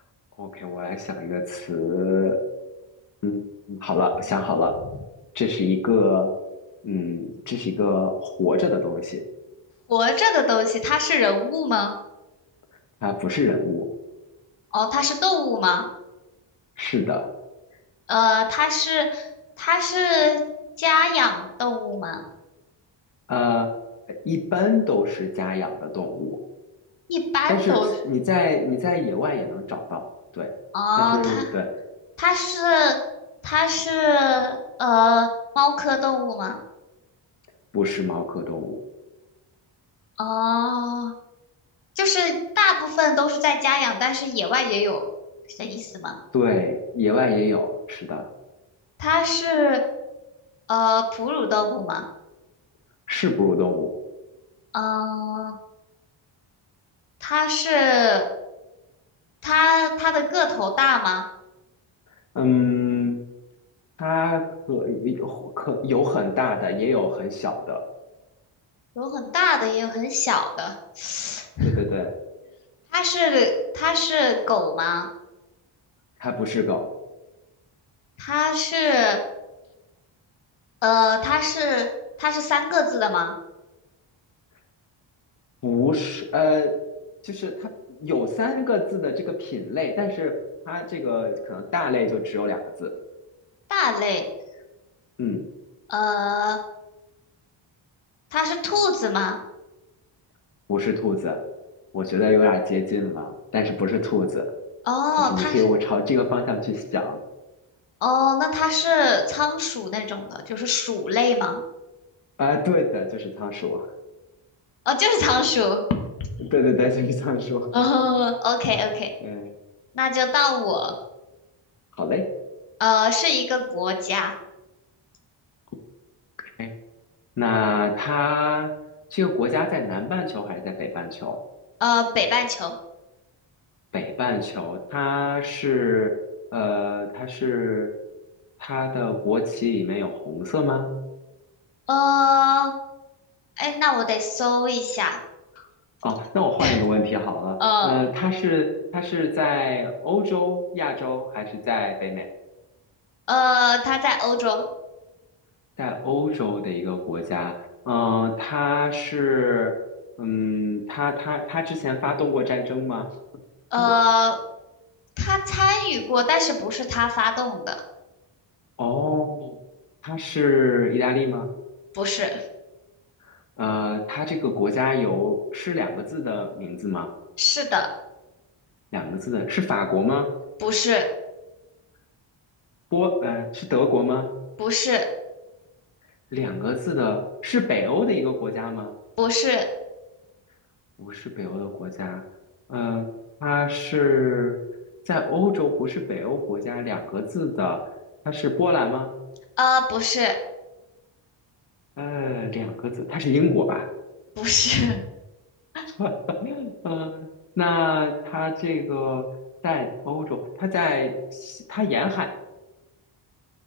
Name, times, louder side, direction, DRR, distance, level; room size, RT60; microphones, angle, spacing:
voice 1, 0.4-2.4 3.2-4.8 5.3-6.3 6.8-9.2 13.0-13.9 16.8-17.3 23.3-23.7 24.2-26.4 27.5-30.1 30.3-30.5 31.0-31.7 37.7-38.8 46.3-48.3 53.1-53.9 62.3-63.2 64.0-64.4 64.7-67.8 71.6-72.1 76.2-76.9 85.6-86.7 87.2-90.3 90.7-92.9 95.2-95.5 100.7-101.4 101.9-104.5 105.2-107.2 112.4-113.9 116.4-117.8 119.2-119.5 122.0-122.2 126.6-126.7 127.4-128.7 129.1-131.4 133.9-136.1 136.5-137.9 138.6-141.0 146.0-147.6 147.8-148.7 148.9-152.3 155.8-157.5 157.9-159.7 160.2-163.0 163.8-163.9 168.8-169.5 170.0-171.5 173.6-177.1 178.9-180.3 182.9-184.3 186.3-188.9 191.0-192.2 192.7-193.1 193.4-194.6 195.1-197.8 198.2-199.1 202.0-203.9 205.9-207.3 207.6-209.3 209.6-212.3, left 4 dB, 40° left, 7 dB, 0.9 m, -24 dB
voice 2, 9.9-11.9 14.7-15.9 18.1-19.3 19.6-20.4 20.8-22.2 27.1-27.9 30.7-31.5 32.2-33.0 33.4-35.3 35.5-36.6 40.2-41.1 42.0-45.0 45.5-46.2 49.0-49.8 50.7-52.1 54.7-55.5 57.2-58.3 59.4-61.2 69.0-71.8 72.9-75.1 78.2-79.2 80.8-81.9 82.2-83.3 93.7-94.2 95.9-96.6 98.3-99.4 104.9-105.6 108.0-111.6 114.9-116.0 116.4-116.5 117.7-119.1 119.9-120.9 122.8-124.3 131.8-132.7 141.9-142.7 143.6-145.2 146.6-146.8 147.6-147.9 153.3-154.7 163.7-164.3 165.2-167.7 171.9-172.4 177.4-177.9 180.6-181.0 184.6-185.0 189.2-189.6 199.6-200.4 204.4-205.0 205.7-205.8, left 6 dB, 75° left, 7 dB, 1.2 m, -21 dB
8.3 x 6.4 x 3.9 m, 1.0 s
wide cardioid pair, 165°, 46 cm